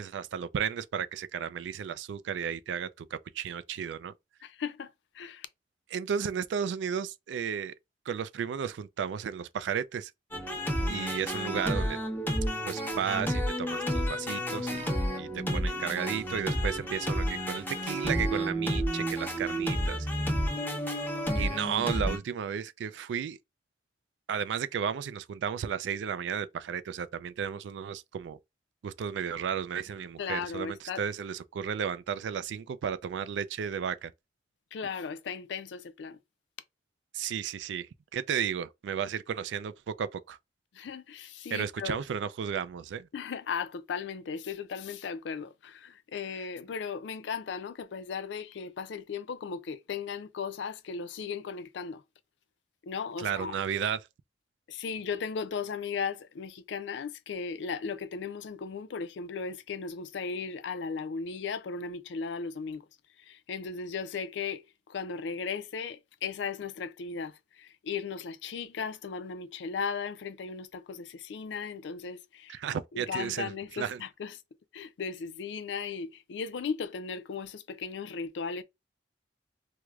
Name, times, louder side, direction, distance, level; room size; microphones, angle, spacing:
voice 1, 0.0-4.1 5.9-7.7 8.1-10.1 10.9-12.0 12.6-14.9 15.2-20.1 21.3-23.4 24.3-28.4 28.8-34.1 37.1-40.4 41.5-43.1 53.2-54.1 72.5-74.0, right 7 dB, 85° right, 0.3 m, -33 dB
voice 2, 4.4-5.5 30.2-31.0 34.7-36.2 40.7-42.0 43.1-52.0 52.8-53.5 54.7-62.8 63.2-72.6 72.9-74.3 74.7-78.6, left 5 dB, 85° left, 0.4 m, -36 dB
sound 1, 10.3-22.2, equal, 10° left, 0.8 m, -31 dB
4.5 x 2.1 x 2.3 m
head